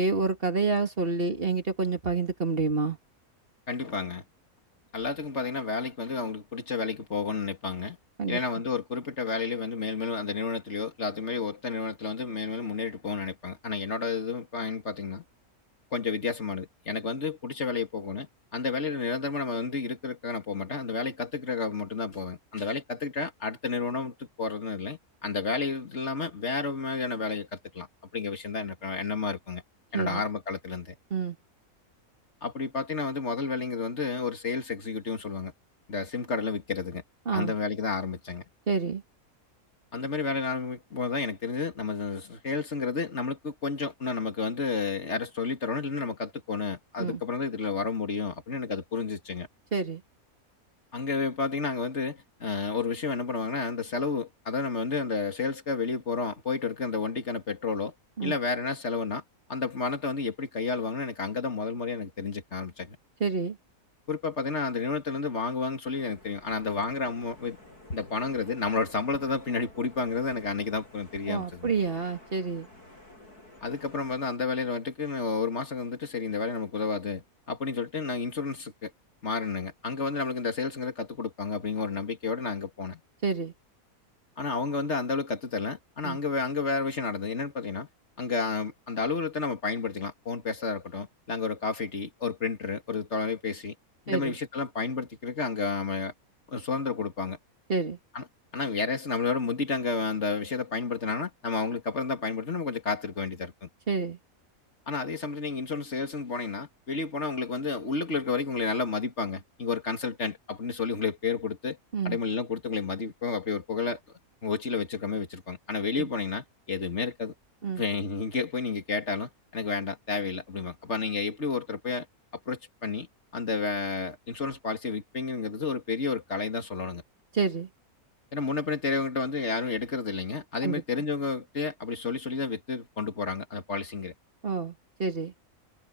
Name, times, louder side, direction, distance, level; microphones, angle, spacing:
voice 1, 0.0-3.0 8.2-8.4 29.9-30.2 31.1-31.4 37.3-37.5 38.7-39.0 47.0-47.2 49.7-50.0 58.2-58.3 63.2-63.6 71.3-72.7 83.2-83.5 86.0-86.2 94.1-94.3 97.7-98.0 103.9-104.2 111.9-112.2 116.0-116.1 117.6-117.8 127.3-127.7 130.6-130.8 134.4-134.7 135.0-135.3, right 4 dB, 35° right, 2.5 m, -28 dB
voice 2, 3.7-4.2 4.9-8.0 8.3-15.2 15.9-18.3 18.5-27.9 28.1-29.6 29.9-30.9 32.4-35.5 35.9-37.0 37.3-38.4 39.9-49.5 50.9-57.9 58.2-59.2 59.5-63.0 64.1-67.6 67.9-71.7 73.6-78.9 79.2-83.0 84.4-87.9 88.2-93.7 94.1-96.1 96.5-97.4 98.1-98.2 98.5-103.7 104.9-111.8 112.0-114.0 114.4-117.3 117.8-122.1 122.5-123.1 123.3-127.0 128.3-134.1, left 4 dB, 50° left, 2.5 m, -31 dB
sound 1, 65.9-74.2, left 2 dB, 85° left, 8.6 m, -49 dB
omnidirectional pair, 1.6 m